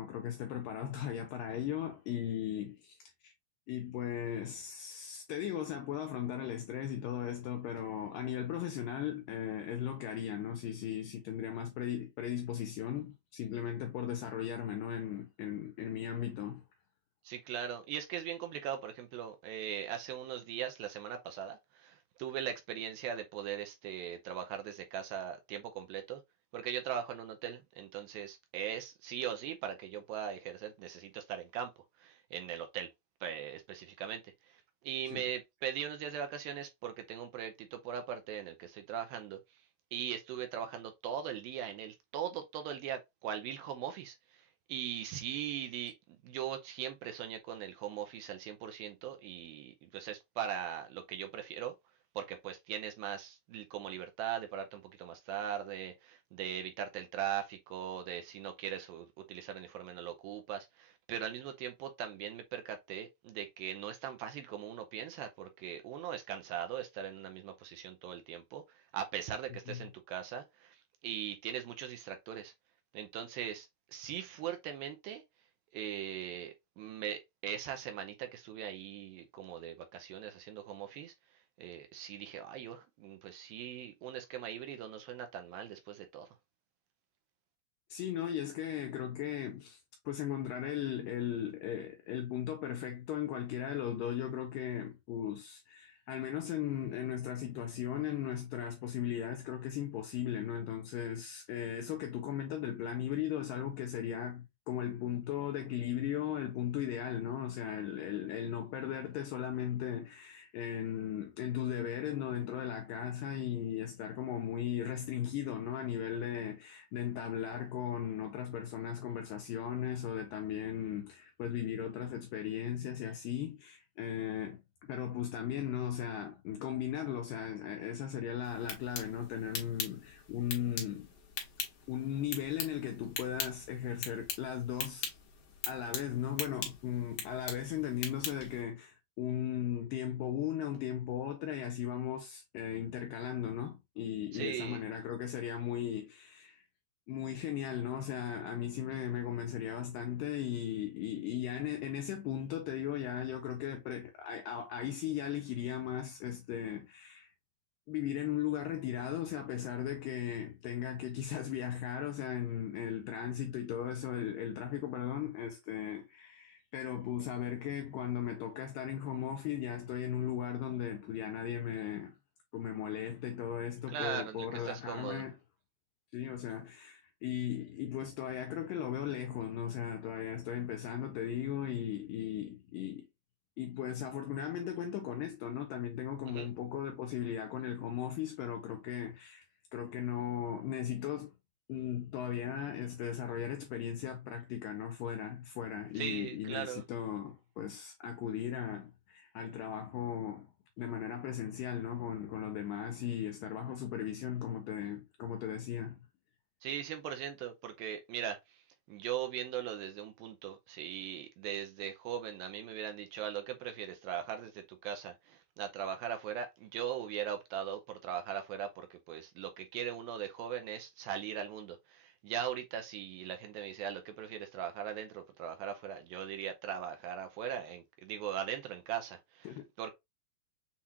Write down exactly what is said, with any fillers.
no creo que esté preparado todavía para ello y, y pues te digo, o sea, puedo afrontar el estrés y todo esto, pero a nivel profesional eh, es lo que haría, ¿no? Sí, sí, sí tendría más pre- predisposición simplemente por desarrollarme, ¿no? En, en, en mi ámbito. Sí, claro. Y es que es bien complicado, por ejemplo, eh, hace unos días, la semana pasada, tuve la experiencia de poder este trabajar desde casa tiempo completo, porque yo trabajo en un hotel, entonces es sí o sí para que yo pueda ejercer necesito estar en campo, en el hotel eh, específicamente. Y Sí. me pedí unos días de vacaciones porque tengo un proyectito por aparte en el que estoy trabajando y estuve trabajando todo el día en él, todo todo el día cual vil home office. Y sí, di- yo siempre soñé con el home office al cien por ciento y pues es para lo que yo prefiero porque pues tienes más li- como libertad de pararte un poquito más tarde, de evitarte el tráfico, de si no quieres u- utilizar uniforme no lo ocupas, pero al mismo tiempo también me percaté de que no es tan fácil como uno piensa, porque uno es cansado de estar en una misma posición todo el tiempo, a pesar de que estés en Ujú. tu casa y tienes muchos distractores. Entonces, sí fuertemente, eh, me, esa semanita que estuve ahí como de vacaciones haciendo home office, eh, sí dije, ay, oh, pues sí, un esquema híbrido no suena tan mal después de todo. Sí, ¿no? Y es que creo que pues encontrar el, el, eh, el punto perfecto en cualquiera de los dos, yo creo que pues al menos en, en nuestra situación, en nuestras posibilidades, creo que es imposible, ¿no? Entonces, eh, eso que tú comentas del plan híbrido es algo que sería como el punto de equilibrio, el punto ideal, ¿no? O sea, el, el, el no perderte solamente en, en tus deberes, ¿no? Dentro de la casa y estar como muy restringido, ¿no? A nivel de de entablar con otras personas conversaciones o de también pues vivir otras experiencias y así. Eh, pero pues también, ¿no? O sea, combinarlo, o sea, esa sería la, la clave, ¿no? Tener un, un, un nivel en el que tú puedas ejercer las dos a la vez, ¿no? Bueno, mm, a la vez entendiéndose de que un tiempo una, un tiempo otra y así vamos eh, intercalando, ¿no? Y, y de esa Sí, manera creo que sería muy, muy genial, ¿no? O sea, a mí sí me, me convencería bastante y, y- y ya en, e- en ese punto te digo, ya yo creo que pre- ahí a- ahí sí ya elegiría más, este, vivir en un lugar retirado, o sea, a pesar de que tenga que quizás viajar, o sea, en el tránsito y todo eso, el, el tráfico, perdón, este, pero pues saber que cuando me toca estar en home office ya estoy en un lugar donde pues ya nadie me, pues, me molesta y todo esto, claro, puedo, en el puedo que estás cómodo. relajarme. Sí, o sea, y, y pues todavía creo que lo veo lejos, ¿no? O sea, todavía estoy empezando, te digo, y, y, y, y pues afortunadamente cuento con esto, ¿no? También tengo como Ujú. un poco de posibilidad con el home office, pero creo que, creo que no, necesito mm, todavía este, desarrollar experiencia práctica, ¿no? Fuera, fuera, Sí, y, y claro. necesito pues acudir a, al trabajo de manera presencial, ¿no? Con, con los demás y estar bajo supervisión, como te, como te decía. Sí, cien por ciento, porque mira, yo viéndolo desde un punto, si desde joven a mí me hubieran dicho, a lo que prefieres, trabajar desde tu casa a trabajar afuera, yo hubiera optado por trabajar afuera porque pues lo que quiere uno de joven es salir al mundo. Ya ahorita si la gente me dice, a lo que prefieres, trabajar adentro o trabajar afuera, yo diría trabajar afuera, en, digo adentro en casa.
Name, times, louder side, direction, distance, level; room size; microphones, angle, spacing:
voice 1, 0.0-3.0 3.2-3.3 3.7-16.6 35.1-35.3 69.7-69.8 87.9-89.8 90.1-131.1 131.9-135.1 135.7-146.6 147.1-157.3 157.9-172.1 172.5-175.4 176.1-183.1 183.6-189.5 189.7-191.3 191.7-200.5 200.8-206.0 229.5-229.7, left 10 dB, 80° left, 2.0 m, -37 dB
voice 2, 17.2-26.2 26.5-31.7 32.0-32.9 33.2-34.2 34.5-34.6 34.8-39.4 39.9-45.9 46.2-51.7 52.2-72.5 72.9-75.2 75.7-81.1 81.6-86.3 144.3-144.8 173.9-175.3 186.3-186.5 195.9-196.9 206.6-208.6 208.9-229.9, right 9 dB, 80° right, 2.3 m, -40 dB
sound 1, 128.4-138.6, left 7 dB, 65° left, 2.5 m, -42 dB
7.2 x 2.4 x 2.8 m
omnidirectional pair, 4.5 m